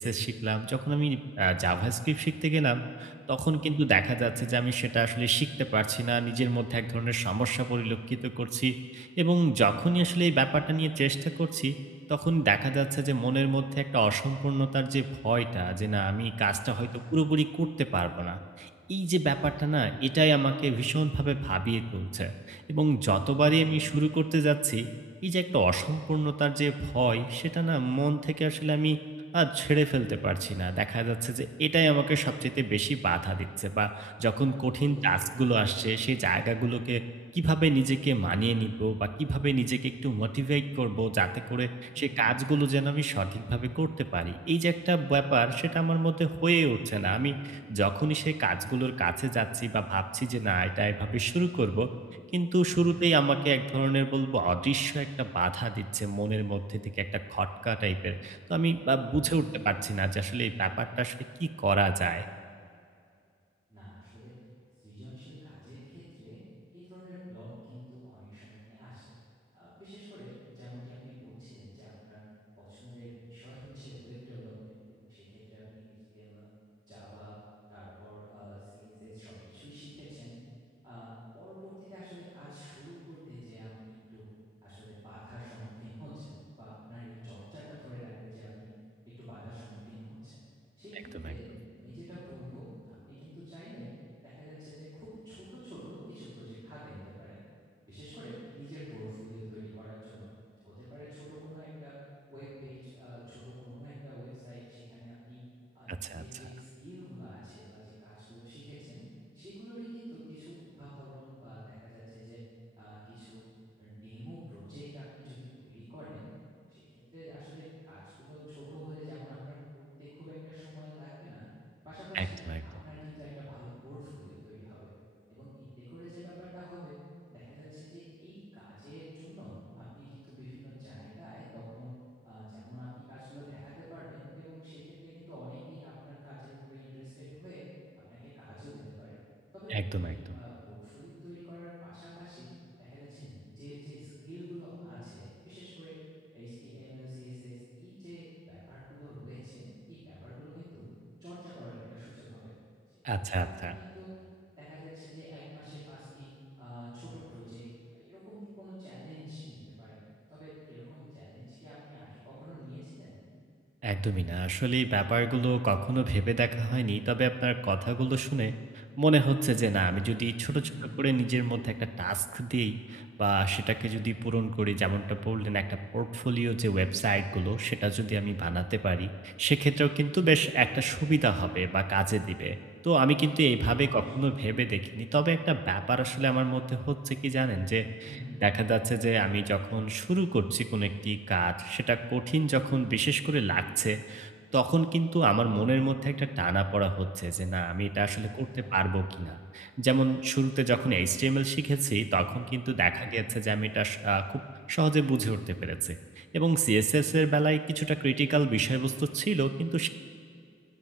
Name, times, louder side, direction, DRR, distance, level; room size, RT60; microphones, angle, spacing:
voice 1, 0.0-11.8 12.1-24.9 25.2-29.0 29.3-37.0 37.3-51.9 52.3-61.1 61.4-62.2 106.1-106.2 122.1-122.6 139.7-140.1 153.0-153.7 163.8-170.6 171.0-182.6 182.8-187.9 188.4-204.2 204.7-209.9, right 3 dB, 40° right, 12 dB, 0.4 m, -27 dB
voice 2, 3.5-4.0 16.7-17.2 23.4-23.9 34.9-35.7 41.8-42.3 52.7-53.0 59.1-59.7 63.7-64.5 64.8-66.4 66.7-69.1 69.5-72.2 72.6-76.5 76.9-77.4 77.7-80.4 80.8-84.3 84.6-88.7 89.1-90.4 90.8-91.5 91.8-93.9 94.2-97.4 97.8-100.3 100.6-102.0 102.3-105.4 105.7-109.0 109.3-112.4 112.8-113.5 113.8-116.2 116.7-121.4 121.8-124.9 125.3-126.9 127.3-131.9 132.2-137.6 138.1-139.2 139.5-142.5 142.8-146.0 146.3-150.8 151.2-152.5 152.9-154.2 154.5-156.3 156.6-157.7 157.9-160.0 160.3-163.1 170.6-171.0 183.8-184.3 188.0-188.5 198.2-198.8 202.8-203.2, equal, 25° right, -11 dB, 3.7 m, -48 dB
18.0 x 11.5 x 3.6 m, 2.3 s
head